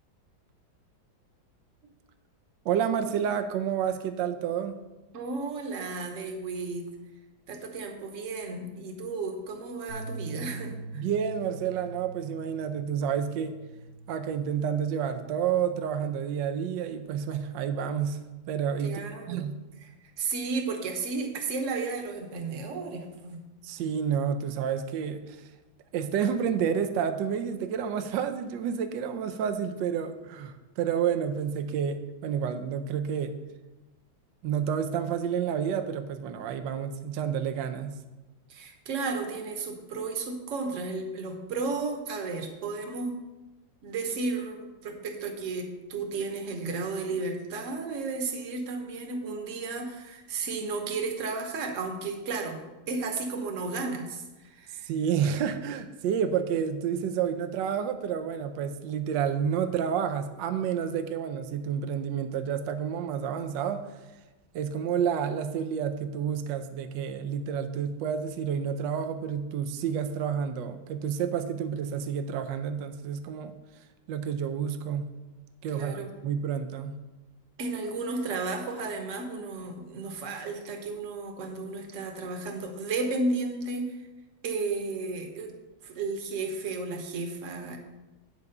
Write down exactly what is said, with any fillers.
Hola Marcela, ¿cómo vas? ¿Qué tal todo? Hola, David. Tanto tiempo, bien. ¿Y tú, cómo va tu vida? Bien, Marcela, no, pues imagínate, tú sabes que acá intentando llevar todo, trabajando día a día y pues bueno, ahí vamos. Pero, ¿y tú? Claro. Sí, porque así, así es la vida de los emprendedores, po. Sí, no, tú sabes que este emprender está, tú me dijiste que era más fácil, yo pensé que era más fácil, pero, pero bueno, pensé que, bueno, igual no creo que no todo es tan fácil en la vida, pero pues bueno, ahí vamos echándole ganas. Claro, tiene sus pros y sus contras. El- los pros, a ver, podemos decir respecto a que tú tienes el grado de libertad de decidir también un día si no quieres trabajar, aunque claro, es así como no ganas. Sí, sí, porque tú dices hoy no trabajo, pero bueno, pues literal no trabajas, a menos de que, bueno, si tu emprendimiento ya está como más avanzado, es como la, la estabilidad que tú buscas, de que literal tú puedas decir hoy no trabajo, pero tú sigas trabajando, que tú sepas que tu empresa sigue trabajando, entonces es como lo que yo busco, que ojalá Claro. muy pronto. En algunos trabajos, además, uno no falta que uno, cuando uno está trabajando dependiente, eh, el jefe o la jefa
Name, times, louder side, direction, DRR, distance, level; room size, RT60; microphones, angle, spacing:
voice 1, 2.6-4.8 10.9-13.5 14.1-18.2 18.5-18.9 19.3-19.5 23.6-25.4 25.9-33.4 34.4-37.9 54.8-63.8 64.5-73.5 74.1-75.1 75.6-76.9, right 8 dB, 80° right, 8 dB, 1.3 m, -29 dB
voice 2, 5.1-6.9 7.5-11.0 18.8-19.5 19.8-19.9 20.2-23.4 38.5-43.2 43.8-54.9 75.7-76.1 77.6-84.1 84.4-85.5 85.8-87.8, right 3 dB, 45° right, 4 dB, 1.3 m, -33 dB
sound 1, 9.9-16.1, right 3 dB, 75° left, 2.5 m, -43 dB
8.3 x 4.8 x 6.6 m, 1.1 s
omnidirectional pair, 2.0 m